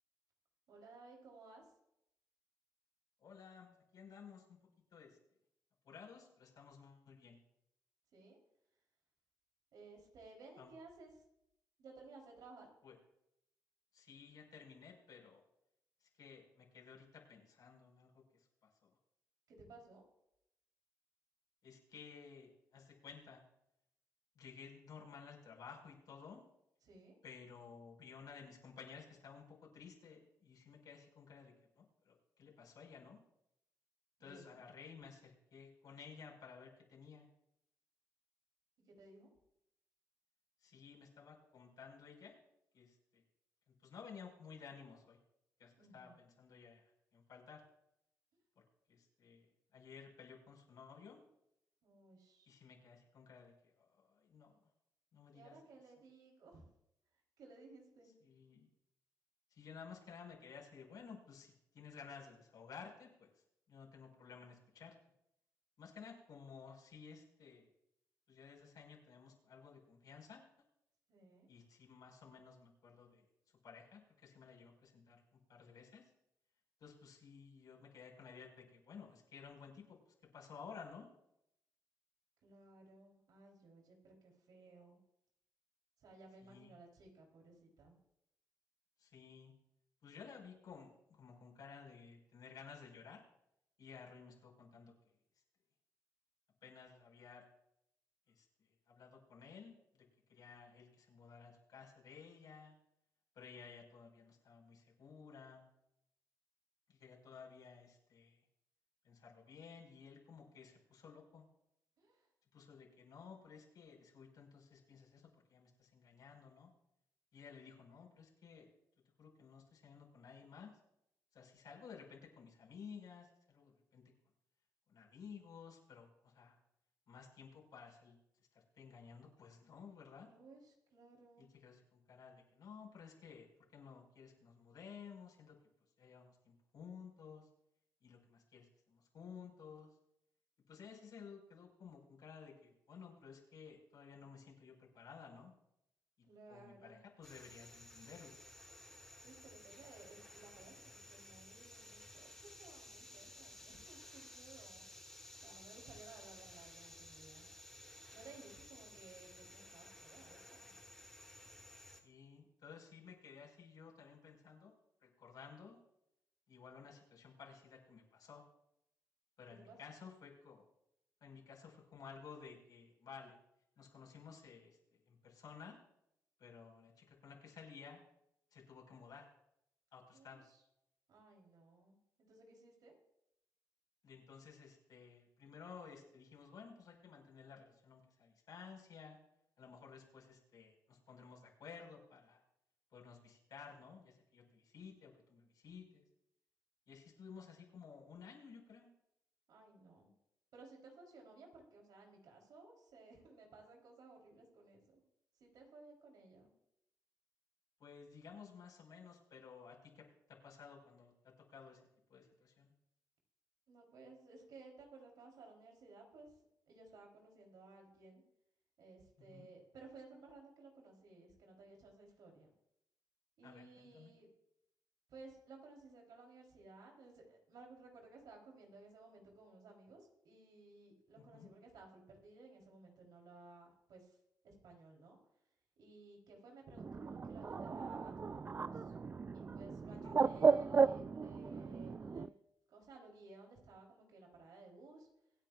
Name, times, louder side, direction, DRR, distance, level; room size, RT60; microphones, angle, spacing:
voice 1, 0.7-1.7 8.1-8.4 9.7-11.2 11.8-12.7 19.5-20.0 26.8-27.2 34.2-34.4 38.9-39.3 45.8-46.2 51.8-52.5 55.3-56.7 57.4-58.1 71.1-71.5 82.4-85.0 86.0-88.0 112.0-112.3 130.3-131.5 146.2-147.0 149.2-154.9 155.4-157.5 158.1-160.7 169.5-169.8 180.1-180.6 181.1-182.9 199.5-200.1 200.5-205.0 205.4-206.5 213.7-216.3 216.7-218.2 218.8-222.5 223.4-224.3 225.1-234.2 234.4-235.2 235.8-238.9 239.3-242.3 242.7-245.1, right 3 dB, 75° right, 1 dB, 3.6 m, -58 dB
voice 2, 3.2-4.6 4.9-5.2 5.8-7.4 10.6-10.7 12.8-12.9 13.9-15.4 16.0-18.9 21.6-23.4 24.3-26.4 27.2-33.2 34.2-37.3 40.6-42.4 42.7-43.2 43.7-45.2 45.6-46.8 47.1-47.6 48.5-48.6 48.9-49.4 49.7-51.2 52.5-53.7 54.0-54.6 55.1-55.6 58.2-58.7 59.5-63.3 63.7-64.9 65.8-67.7 68.3-70.4 71.5-73.2 73.6-76.0 76.8-80.0 80.3-81.1 86.4-86.8 89.0-89.5 90.0-93.2 93.8-94.9 96.6-97.4 98.3-100.0 100.3-102.8 103.3-105.6 106.9-108.4 109.0-111.4 112.5-116.7 117.3-118.7 119.2-120.7 121.3-124.0 124.9-126.6 127.1-128.1 128.5-130.3 131.4-133.5 133.7-135.6 136.0-137.5 138.0-139.9 140.7-145.5 146.5-148.4 162.0-164.7 165.0-165.8 166.5-168.4 169.4-170.6 171.2-173.4 173.8-175.8 176.4-178.0 178.5-179.3 179.9-180.4 184.0-189.2 189.6-192.4 192.9-196.0 196.9-198.9 207.8-211.8 212.1-212.7 219.2-219.5 223.4-224.1 231.2-231.5 239.9-240.2, left 6 dB, 70° left, -1 dB, 5.1 m, -55 dB
sound 1, 147.2-162.0, left 1 dB, 5° left, 3.2 m, -56 dB
Bird, 236.8-242.3, right 5 dB, 30° right, 0.3 m, -35 dB
25.5 x 9.2 x 2.5 m, 0.79 s
cardioid pair, 90°, 7 cm